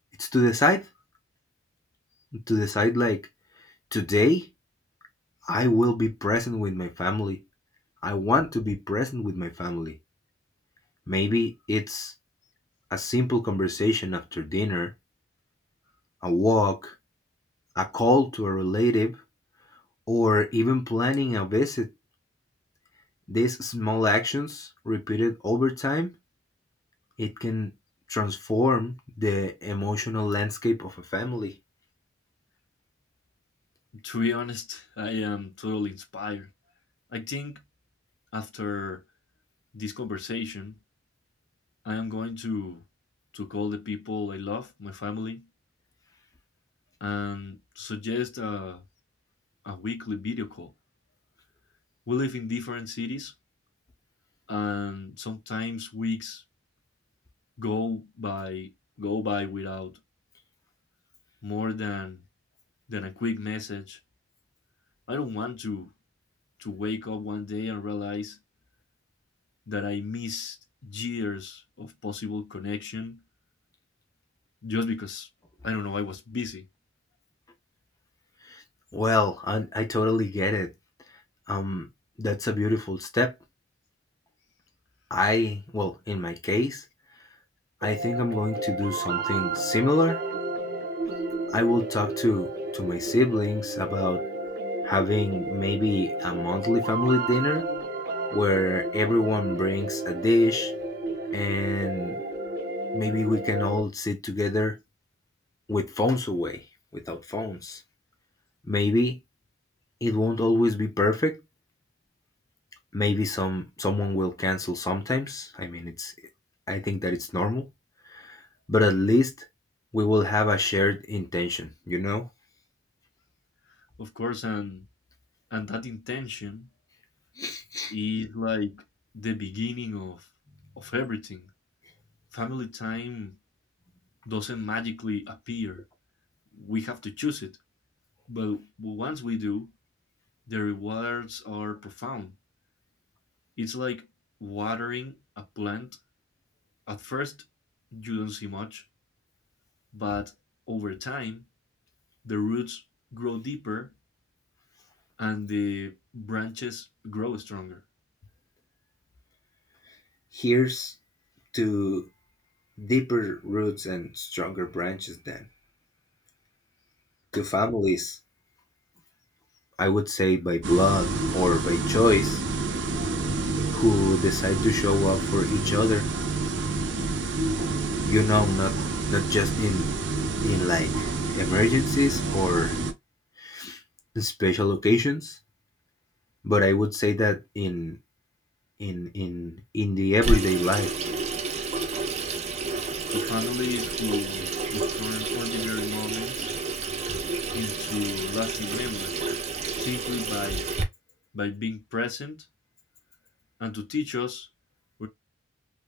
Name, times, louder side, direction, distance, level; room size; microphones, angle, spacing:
voice 1, 0.2-0.9 2.3-3.3 3.9-4.5 5.4-7.4 8.0-9.9 11.1-12.1 12.9-14.9 16.2-16.9 17.8-19.2 20.1-21.9 23.3-26.1 27.2-27.7 28.1-31.6 78.5-78.6 78.9-80.7 81.5-81.9 82.2-83.3 85.1-86.8 87.8-90.2 91.5-94.2 94.8-97.7 98.3-100.7 101.3-102.2 102.9-104.8 105.7-106.6 106.9-107.8 108.7-109.2 110.0-111.4 112.9-116.1 116.7-117.7 118.1-118.4 118.7-119.3 119.9-122.3 127.4-127.9 160.3-160.9 161.5-162.1 162.8-165.4 167.3-168.2 169.8-172.4 173.7-176.1 178.1-178.8 179.1-179.9 180.4-182.8 183.4-183.8 184.2-185.4 186.4-188.0 188.8-190.9, left 2 dB, 20° left, 0.5 m, -25 dB
voice 2, 33.9-36.5 37.1-37.6 38.3-39.0 39.7-40.8 41.8-42.8 43.3-45.5 47.0-48.8 49.6-50.7 52.1-53.3 54.5-56.4 57.6-58.7 59.0-60.0 61.4-62.2 62.9-64.0 65.1-65.9 66.6-68.4 69.7-70.6 70.8-73.2 74.6-75.3 75.6-76.7 124.0-124.9 125.5-126.7 127.9-128.8 129.1-130.2 130.8-131.5 132.3-133.4 134.3-135.8 136.5-137.6 138.3-139.7 140.5-142.3 143.6-144.1 144.4-146.0 146.9-147.4 147.9-148.8 149.9-150.3 150.7-151.4 152.2-152.8 153.1-153.9 155.2-157.8 167.3-167.4 193.1-196.5 197.5-199.3 199.7-200.7 201.3-202.4 203.6-204.5 205.0-205.1, left 4 dB, 70° left, 0.6 m, -32 dB
sound 1, 87.8-103.8, right 2 dB, 55° right, 0.8 m, -31 dB
sound 2, 170.6-182.9, right 3 dB, 85° right, 0.6 m, -28 dB
Water tap faucet / Sink (filling or washing), 190.2-200.8, right 3 dB, 35° right, 0.4 m, -29 dB
3.3 x 2.0 x 2.3 m
head